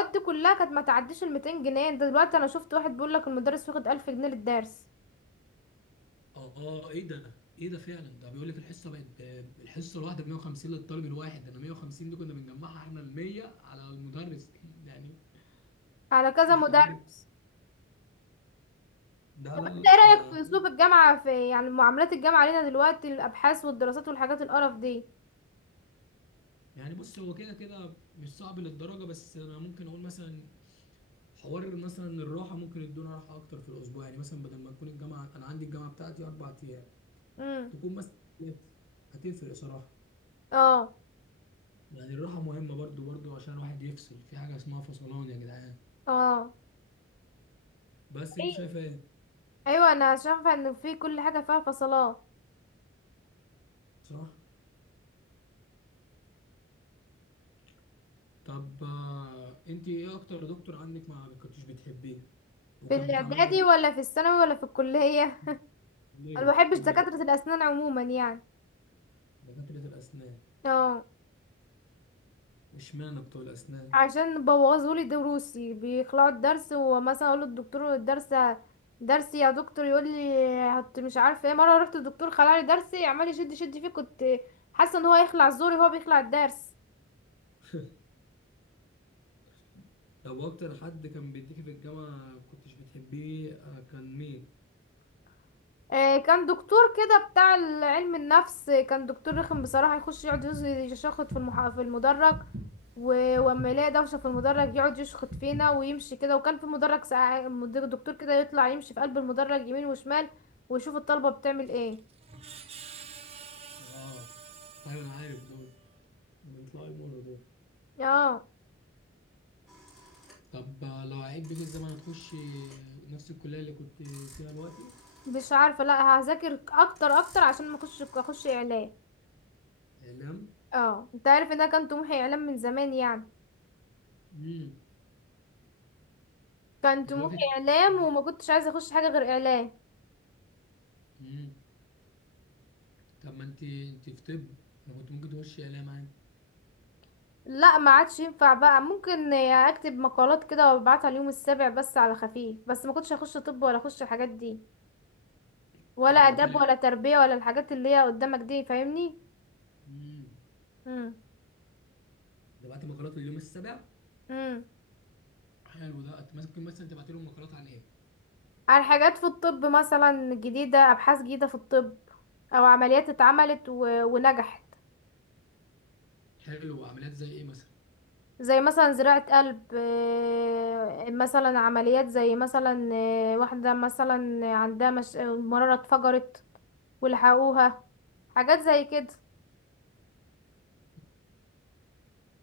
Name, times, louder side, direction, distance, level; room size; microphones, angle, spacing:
voice 1, 0.0-4.7 16.1-16.9 19.8-25.0 37.4-37.7 40.5-40.9 46.1-46.5 48.4-48.5 49.7-52.1 62.9-65.6 66.4-68.4 70.6-71.0 73.9-78.6 79.0-84.4 84.7-86.5 95.9-102.4 103.0-110.3 110.7-112.0 118.0-118.4 125.3-128.9 130.7-133.2 136.8-139.7 147.5-154.6 156.0-159.1 160.9-161.1 164.3-164.6 168.7-171.9 172.5-174.6 178.4-186.2 187.0-187.8 188.4-189.1, left 6 dB, 40° left, 0.4 m, -23 dB
voice 2, 6.3-15.6 16.5-17.0 19.3-20.6 26.7-30.8 31.4-36.9 37.7-38.1 38.4-38.6 39.1-39.9 41.9-45.8 48.1-49.0 54.0-54.3 58.4-62.2 62.8-63.6 65.4-65.5 66.1-67.0 69.4-70.4 72.7-73.9 87.6-87.9 89.5-89.9 90.2-94.5 113.8-114.3 114.8-115.7 116.4-117.4 120.5-125.0 130.0-130.6 134.3-134.8 137.0-137.4 137.9-138.1 141.2-141.5 143.2-144.5 144.9-146.1 155.7-155.8 156.2-156.6 159.8-160.4 162.6-163.8 165.6-167.8 176.4-177.7, left 2 dB, 85° left, 1.4 m, -42 dB
sound 1, 99.3-106.0, equal, 55° right, 1.9 m, -40 dB
Screech, 111.6-115.9, right 6 dB, 30° right, 1.0 m, -48 dB
sound 2, 119.7-128.9, equal, ahead, 5.9 m, -54 dB
10.5 x 9.9 x 3.2 m
head